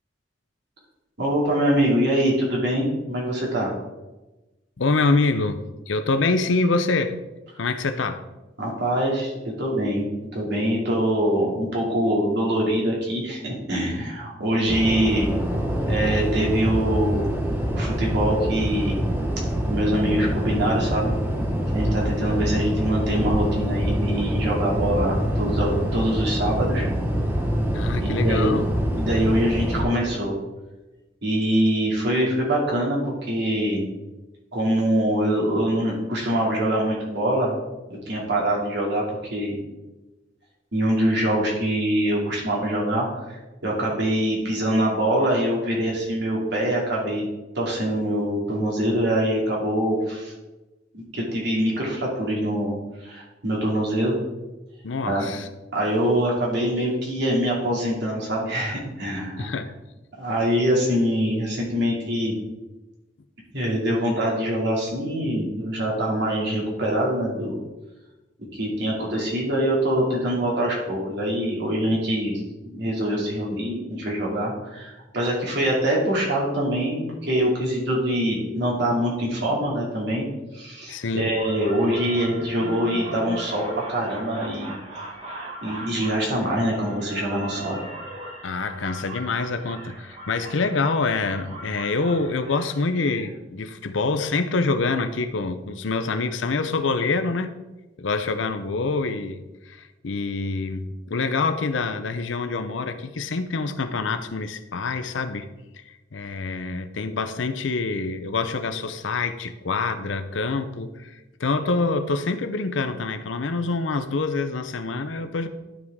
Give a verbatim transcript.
Opa, meu amigo, e aí, tudo bem? Como é que você tá? Ô, meu amigo, eu tô bem sim, e você? Como é que você tá? Rapaz, eu tô bem, eu tô bem, tô um pouco dolorido aqui. Hoje é, teve o, o futebol que meus amigos combinaram, sabe? A gente tá tentando ver se a gente mantém uma rotina aí de jogar bola todos, todos os sábados. Ah, que E daí, legal. e daí hoje a gente começou. E foi, foi bacana porque como eu, eu não costumava jogar muito bola, eu tinha parado de jogar porque em um dos jogos que eu costumava jogar, eu acabei pisando na bola e eu virei assim meu pé, acabei torcendo meu tornozelo, e aí acabou que eu tive microfraturas no, no meu tornozelo. Ah, Nossa. Aí eu acabei meio que eh, me aposentando, sabe? Aí, assim, recentemente eh, deu vontade de jogar assim, eu já estava mais recuperado, né, do, do que tinha acontecido, aí eu tô tentando voltar aos poucos. Aí hoje a gente resolveu se reunir, a gente vai jogar. Apesar que foi até puxado também, porque o quesito de não estar muito em forma, né, também. Sim. É, hoje a gente jogou e tava um sol pra caramba e, e desgasta mais, né, quando você joga no sol. Ah, cansa demais a conta. Mas que legal, é, é eu, eu gosto muito de, de futebol, sempre tô jogando aqui com, com os meus amigos também. Eu sou goleiro, né? Eu gosto de jogar no gol e, e o legal aqui da, da região onde eu moro aqui é que sempre tem uns campeonatos municipais, sabe? É, tem bastante. Eu gosto de jogar society, quadra, campo. Então eu tô, tô sempre brincando também. Pelo menos umas duas vezes na semana eu tô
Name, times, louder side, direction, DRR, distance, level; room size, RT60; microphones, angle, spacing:
voice 1, 1.2-3.7 8.6-10.1 10.3-15.3 15.9-17.3 17.7-19.0 19.7-21.1 21.7-26.9 28.0-28.6 29.0-30.4 31.2-33.0 33.3-33.8 34.5-37.6 37.9-39.0 39.3-39.6 40.7-47.3 47.5-50.3 50.9-54.2 55.0-55.3 55.7-59.5 60.2-62.3 63.5-67.6 68.6-72.4 72.7-80.3 80.5-84.7 85.6-87.8, right 1 dB, 65° right, -3 dB, 2.5 m, -24 dB
voice 2, 4.8-7.2 7.6-8.2 27.7-28.7 54.8-55.5 59.4-59.8 80.9-81.3 88.4-97.5 98.0-115.5, left 3 dB, 85° left, 9 dB, 0.6 m, -26 dB
sound 1, 14.7-29.8, equal, 10° right, 1.0 m, -25 dB
sound 2, 81.4-93.3, right 1 dB, 35° right, 1.5 m, -38 dB
12.5 x 4.7 x 3.6 m, 1.1 s
head